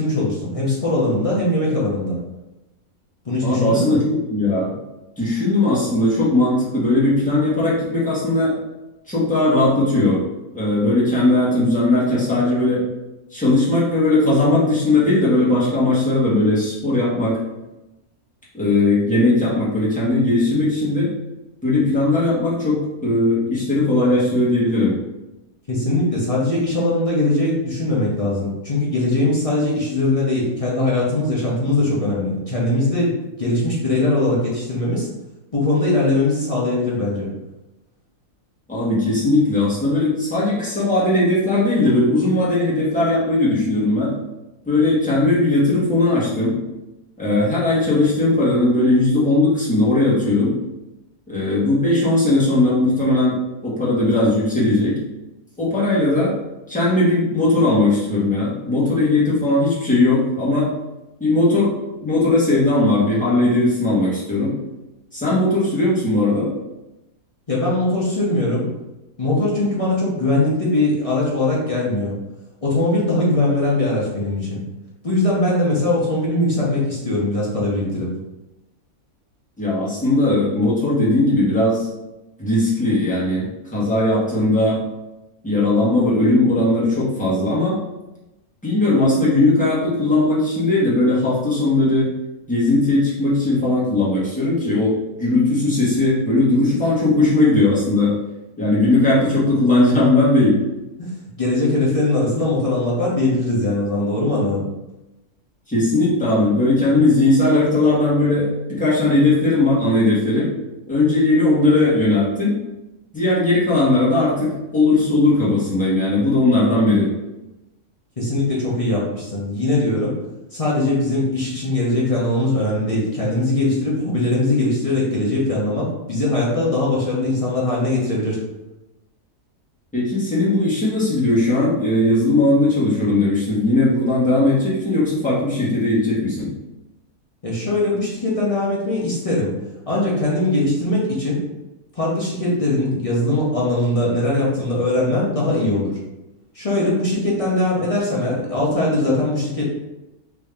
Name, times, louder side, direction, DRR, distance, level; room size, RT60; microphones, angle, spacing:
voice 1, 0.0-2.2 3.3-4.0 25.7-35.1 35.5-37.3 67.5-68.7 69.2-72.1 72.6-74.6 75.0-78.1 101.0-104.6 118.2-120.1 120.5-128.4 137.4-139.5 139.9-141.4 142.0-145.9 146.5-149.7, left 2 dB, 35° left, -6 dB, 0.6 m, -21 dB
voice 2, 3.4-4.7 5.2-8.5 9.1-10.2 10.5-12.8 13.3-17.4 18.5-21.1 21.6-24.9 38.7-44.1 44.6-46.6 47.2-50.5 51.3-55.0 55.6-56.3 56.7-60.7 61.2-61.7 62.0-64.5 65.1-66.5 79.6-81.9 82.4-83.4 83.7-84.8 85.4-87.8 88.6-92.1 92.5-98.1 98.6-100.6 105.7-110.5 110.9-112.6 113.1-117.1 129.9-136.5, left 2 dB, 5° left, -9 dB, 1.1 m, -18 dB
3.5 x 2.7 x 3.4 m, 0.99 s
omnidirectional pair, 1.5 m